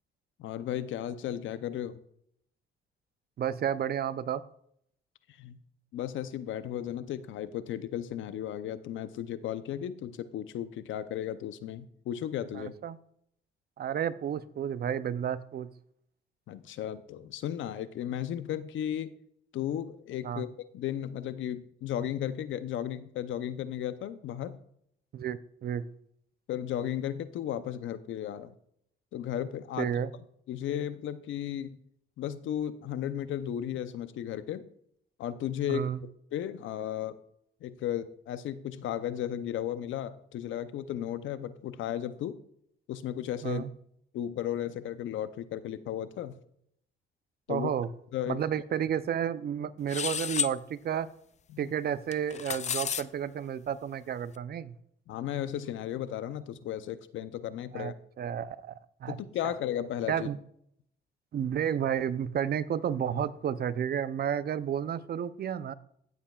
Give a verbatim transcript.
और भाई क्या हाल चाल, क्या कर रहे हो? बस यार बढ़िया। आप बताओ। बस ऐसे ही बैठे हुए थे ना, तो एक हाइपोथेटिकल सिनेरियो आ गया, तो मैं तुझे कॉल किया कि तुझसे पूछूं कि क्या करेगा तू उसमें। पूछूं क्या तुझे? ऐसा? अरे पूछ पूछ भाई, बिंदास पूछ। अच्छा तो सुनना, एक इमेजिन कर कि तू एक हाँ। दिन मतलब कि जॉगिंग करके जॉगिंग जॉगिंग करने गया था बाहर। जी जी। फिर जॉगिंग करके तू वापस घर के लिए आ रहा। तो घर पे ठीक आते है। वक्त तुझे मतलब कि बस तू हंड्रेड मीटर दूर ही है समझ के घर के। और तुझे एक हम्म। रोड पे आ, एक ऐसे कुछ कागज जैसा गिरा हुआ मिला। तुझे लगा कि वो तो नोट है, बट उठाया जब तू, उसमें कुछ ऐसे हाँ। टू करोड़ ऐसे करके लॉटरी करके लिखा हुआ था। तो वो ओहो। एक। मतलब एक तरीके से म- मेरे को अगर लॉटरी का टिकट ऐसे जॉब करते करते मिलता तो मैं क्या करता नहीं। हाँ, मैं वैसे सिनेरियो बता रहा हूँ ना, तो उसको ऐसे एक्सप्लेन तो करना ही पड़ेगा। अच्छा। तो तू क्या अच्छा। करेगा पहला यार चीज? देख भाई, करने को तो बहुत कुछ है। ठीक है, मैं अगर बोलना शुरू किया ना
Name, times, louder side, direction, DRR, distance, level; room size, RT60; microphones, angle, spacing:
voice 1, 0.4-2.0 5.4-5.6 5.9-12.7 16.5-19.1 19.5-20.5 20.7-24.6 26.5-28.5 29.1-30.0 30.5-31.8 32.2-34.7 35.2-35.9 36.3-37.2 37.6-42.4 42.9-43.6 44.1-46.4 47.5-47.7 48.1-48.4 51.5-51.8 55.1-58.0 59.1-60.3, left 10 dB, 75° left, 13 dB, 0.7 m, -35 dB
voice 2, 3.4-4.4 12.5-13.0 13.8-15.7 20.2-20.4 25.1-25.8 29.8-30.1 35.7-36.0 43.4-43.7 47.5-47.9 48.3-51.1 51.6-54.7 57.7-58.7 59.0-59.2 59.4-59.5 60.1-60.4 61.3-65.7, right 9 dB, 50° right, 15 dB, 0.6 m, -31 dB
sound 1, 49.9-50.5 52.1-53.0, left 8 dB, 35° left, 0.4 m, -31 dB
15.5 x 7.4 x 2.4 m, 0.70 s
cardioid pair, 90°, 20 cm